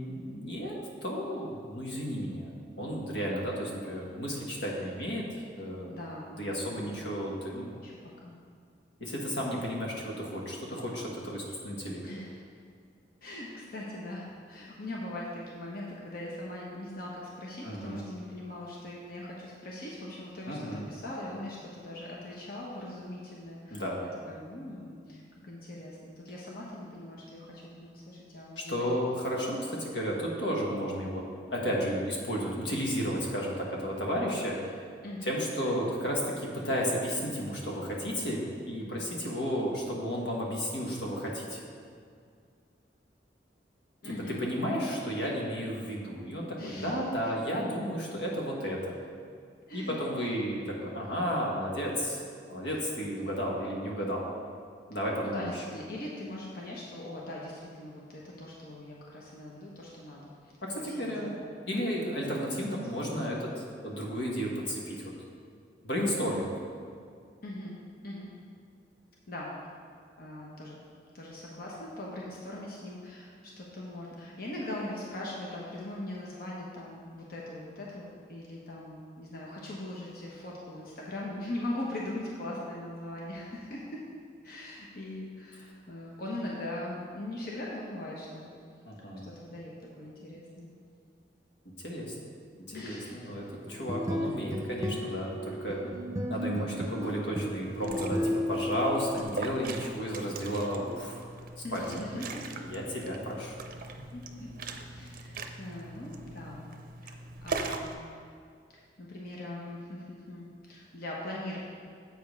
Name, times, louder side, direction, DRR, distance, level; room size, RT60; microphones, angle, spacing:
voice 1, 0.0-2.5 2.8-5.2 5.6-5.9 6.3-7.7 9.0-12.0 17.6-18.0 20.5-20.8 23.7-24.0 28.6-31.2 31.5-34.8 35.2-41.7 44.0-48.9 49.7-52.2 52.5-54.2 54.9-55.4 60.6-61.4 61.7-65.1 65.8-66.5 88.8-89.2 91.8-92.3 92.8-93.4 93.7-95.8 96.3-101.2 101.7-102.2 102.6-103.6, equal, 90° left, -2 dB, 1.5 m, -33 dB
voice 2, 5.9-6.3 6.7-6.9 7.8-8.3 12.0-12.4 13.2-23.9 24.3-29.0 35.0-35.3 44.0-44.9 46.6-47.1 49.7-50.0 52.8-52.9 53.2-53.3 55.2-60.5 60.8-61.5 61.7-61.9 62.8-62.9 67.4-67.8 68.0-68.3 69.3-69.6 70.2-70.8 71.1-84.1 84.4-88.5 89.2-90.7 92.7-93.3 101.6-102.7 104.1-104.5 104.9-106.7 107.0-107.9 108.7-111.7, left 1 dB, 60° left, -4 dB, 1.0 m, -41 dB
sound 1, 93.7-99.2, equal, 15° right, 0.7 m, -34 dB
Liquid, 97.6-107.9, right 3 dB, 55° right, 0.5 m, -41 dB
7.8 x 5.2 x 5.2 m, 2.2 s
head